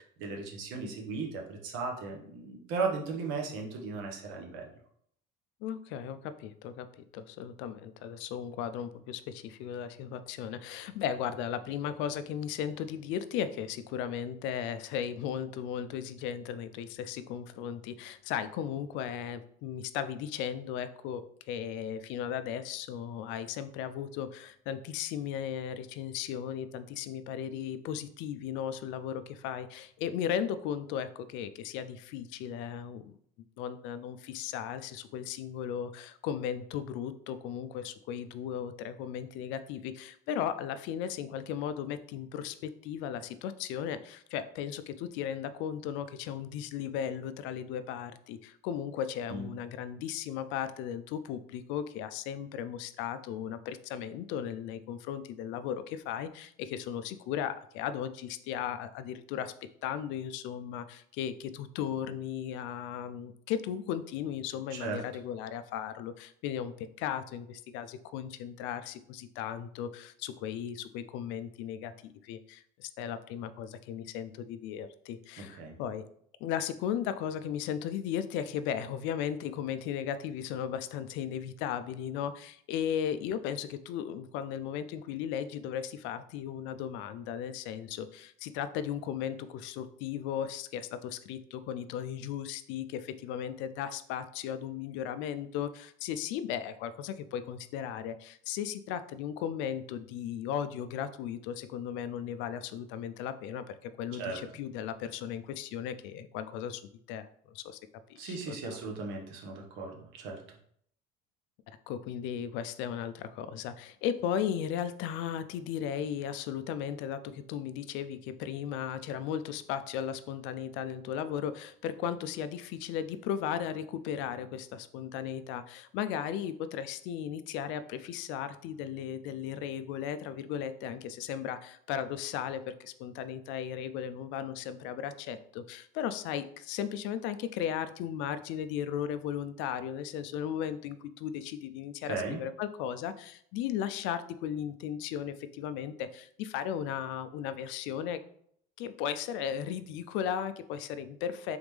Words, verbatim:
delle recensioni seguite, apprezzate, mhmm, però dentro di me sento di non essere a livello. Okay, ho capito, ho capito, assolutamente. Adesso ho un quadro un po' più specifico della situazione. Beh, guarda, la prima cosa che mi sento di dirti è che sicuramente sei molto, molto esigente nei tuoi stessi confronti. Sai, comunque mi stavi dicendo, ecco, che fino ad adesso hai sempre avuto tantissime recensioni, tantissimi pareri positivi, no, sul lavoro che fai e mi rendo conto, ecco, che che sia difficile, u non non fissarsi su quel singolo commento brutto, comunque su quei due o tre commenti negativi, però alla fine se in qualche modo metti in prospettiva la situazione, cioè penso che tu ti renda conto, no, che c'è un dislivello tra le due parti. Comunque c'è Mh. una grandissima parte del tuo pubblico che ha sempre mostrato un apprezzamento nel nei confronti del lavoro che fai e che sono sicura che ad oggi stia addirittura aspettando, insomma, che che tu torni a mhmm, che tu continui insomma in maniera Certo. regolare a farlo. Quindi è un peccato in questi casi concentrarsi così tanto su quei su quei commenti negativi. Questa è la prima cosa che mi sento di dirti. Okay. Poi la seconda cosa che mi sento di dirti è che, beh, ovviamente i commenti negativi sono abbastanza inevitabili, no, e io penso che tu, quan nel momento in cui li leggi, dovresti farti una domanda, nel senso: si tratta di un commento costruttivo s che è stato scritto con i toni giusti, che effettivamente dà spazio ad un miglioramento? Se sì, beh, è qualcosa che puoi considerare. Se si tratta di un commento di odio gratuito, secondo me non ne vale assolutamente la pena, perché quello dice Certo. più della persona in questione che qualcosa su di te. Non so se Sì, capisci sì, sì, quello che assolutamente, sono d'accordo, certo. ecco, quindi questa è un'altra cosa. E poi in realtà ti direi assolutamente, dato che tu mi dicevi che prima c'era molto spazio alla spontaneità nel tuo lavoro, per quanto sia difficile di provare a recuperare questa spontaneità. Magari potresti iniziare a prefissarti delle delle "regole", tra virgolette, anche se sembra paradossale perché spontaneità e regole non vanno sempre a braccetto, però sai, c semplicemente anche crearti un margine di errore volontario, nel senso nel momento in cui tu decidi di iniziare a Okay. scrivere qualcosa, di lasciarti quell'intenzione effettivamente di fare una una versione che può essere ridicola, che può essere imperfe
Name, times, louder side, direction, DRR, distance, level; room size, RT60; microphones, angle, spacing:
voice 1, 0.0-4.7 49.3-49.5 64.7-65.0 75.4-75.8 104.1-104.4 108.2-110.4 142.0-142.4, right 4 dB, 70° right, 1 dB, 1.2 m, -36 dB
voice 2, 5.6-33.2 33.6-59.5 59.8-76.1 76.4-106.8 107.1-107.3 107.5-107.8 108.1-108.8 111.7-148.2 148.8-151.6, left 9 dB, 70° left, 12 dB, 0.4 m, -36 dB
3.9 x 3.5 x 3.2 m, 0.65 s
cardioid pair, 130°, 20 cm